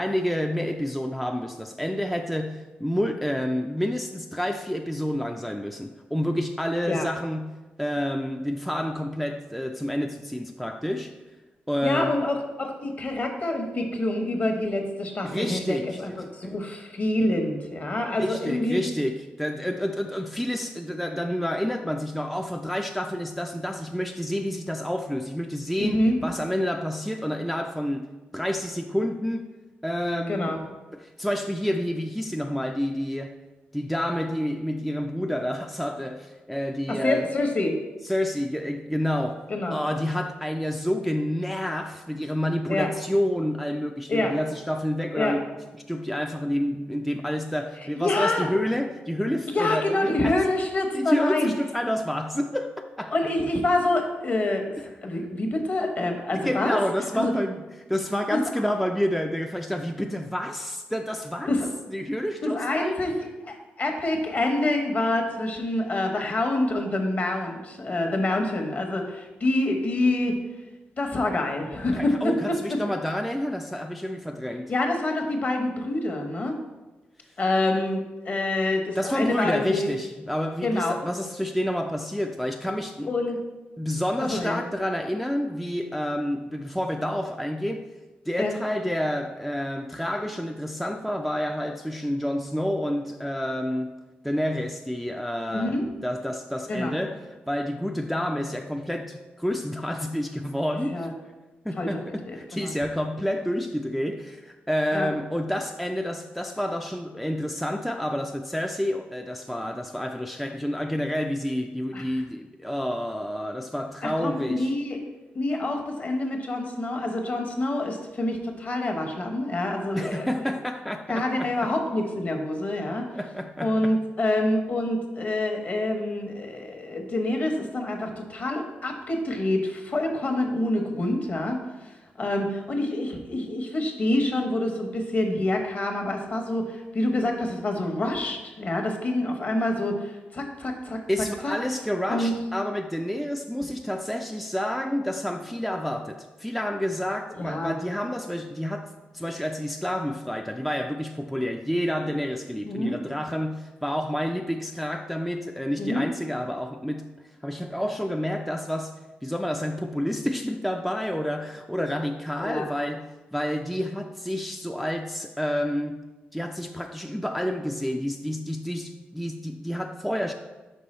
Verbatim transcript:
einige mehr Episoden haben müssen. Das Ende hätte ähm, mindestens drei, vier Episoden lang sein müssen, um wirklich alle ja. Sachen, ähm, den Faden komplett äh, zum Ende zu ziehen, praktisch. Ähm, ja, und auch, auch die Charakterentwicklung über die letzte Staffel richtig. ist einfach so fehlend. Ja? Also richtig, richtig. Und, und, und vieles, dann erinnert man sich noch, auch vor drei Staffeln ist das und das. Ich möchte sehen, wie sich das auflöst. Ich möchte sehen, mhm. was am Ende da passiert. Und dann innerhalb von dreißig Sekunden Ähm, genau. Zum Beispiel hier, wie, wie hieß die nochmal, die, die, die Dame, die mit ihrem Bruder da was hatte. Äh, die, Ach, äh, Cersei. Cersei, g- genau. genau. Oh, die hat einen ja so genervt mit ihrer Manipulation und ja. allem möglichen, ja. die ganze Staffel weg. Ja. Und dann stirbt die einfach in dem, in dem alles da. Was ja. war das, die Höhle? Die Höhle? Ja, äh, genau, die Höhle stürzt Die Höhle stürzt ein, das war's. Und ich, ich war so, äh, wie bitte? Ähm, also genau, was? das war bei Das war ganz genau bei mir der, der Gefallen. Ich dachte, wie bitte, was? Das, das war's? Die Höhle stürzt? Das einzig epic Ending war zwischen uh, The Hound und The Mount, uh, The Mountain. Also die, die, das war geil. Oh, kannst du mich nochmal daran erinnern? Das habe ich irgendwie verdrängt. Ja, das waren doch die beiden Brüder, ne? Ähm, äh, das das waren Brüder, war richtig. Aber wie, genau. ist, was ist zwischen denen nochmal passiert? Weil ich kann mich... Und, besonders okay. stark daran erinnern, wie, ähm, bevor wir darauf eingehen, der ja. Teil, der äh, tragisch und interessant war, war ja halt zwischen Jon Snow und ähm, Daenerys, die, äh, mhm. das, das, das genau. Ende, weil die gute Dame ist ja komplett größenwahnsinnig geworden. Ja. Voll die ist ja komplett durchgedreht. Ähm, ja. Und das Ende, das, das war doch schon interessanter, aber das mit Cersei, äh, das war, das war einfach nur schrecklich. Und generell, wie sie, die, die, die oh, das war traurig. Nie, nie auch das Ende mit Jon Snow. Also Jon Snow ist für mich total der Waschlappen. Ja, also er hat ja überhaupt nichts in der Hose. Ja. Und, ähm, und äh, ähm, Daenerys ist dann einfach total abgedreht, vollkommen ohne Grund. Ja. Und ich, ich, ich, ich verstehe schon, wo das so ein bisschen herkam, aber es war so, wie du gesagt hast, es war so rushed, ja, das ging auf einmal so zack, zack, zack, es zack, war zack. alles gerusht, und aber mit Daenerys muss ich tatsächlich sagen, das haben viele erwartet. Viele haben gesagt, ja. weil die haben das, die hat zum Beispiel, als sie die Sklaven befreit hat, die war ja wirklich populär, jeder hat Daenerys geliebt, mhm. und ihre Drachen war auch mein Lieblingscharakter mit, äh, nicht die mhm. einzige, aber auch mit, aber ich habe auch schon gemerkt, dass was, wie soll man das sagen, populistisch mit dabei oder, oder radikal, ja. weil, weil die hat sich so als, ähm, die hat sich praktisch über allem gesehen, die, die, die, die, die, die, die hat vorher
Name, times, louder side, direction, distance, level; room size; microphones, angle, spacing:
voice 1, 0.0-11.2 11.7-12.2 15.2-16.6 18.2-28.1 28.3-29.5 29.8-30.6 30.9-33.4 33.7-37.3 38.0-39.4 39.7-45.5 45.9-50.4 50.9-53.1 54.8-55.0 56.3-57.6 57.9-61.5 61.9-63.0 71.9-74.7 79.0-83.1 83.8-87.9 88.3-93.9 94.2-101.1 101.6-114.7 119.9-121.5 123.1-124.0 141.1-157.1 157.4-166.0 166.3-170.3, equal, ahead, 0.3 m, -29 dB
voice 2, 11.8-18.8 25.8-26.2 30.3-30.6 36.9-37.8 39.5-39.8 42.7-42.9 44.1-44.4 45.1-45.4 48.0-48.5 49.5-51.5 53.1-54.7 55.0-56.8 57.1-57.3 58.3-58.4 61.5-61.7 62.4-63.2 63.4-70.4 71.0-72.6 74.7-76.6 77.4-79.9 80.6-81.0 83.1-83.4 84.2-84.6 88.4-88.5 95.5-95.9 96.7-96.9 100.9-101.1 101.8-102.0 102.3-102.7 104.9-105.1 111.9-112.1 114.0-115.0 115.3-120.3 121.1-123.1 123.6-131.6 132.2-141.0 141.4-141.5 142.1-142.3 147.4-147.8 152.6-153.0 155.8-156.1 162.4-162.7, left 2 dB, 40° left, 0.9 m, -26 dB
5.4 x 4.6 x 4.2 m
cardioid pair, 105°, 4 cm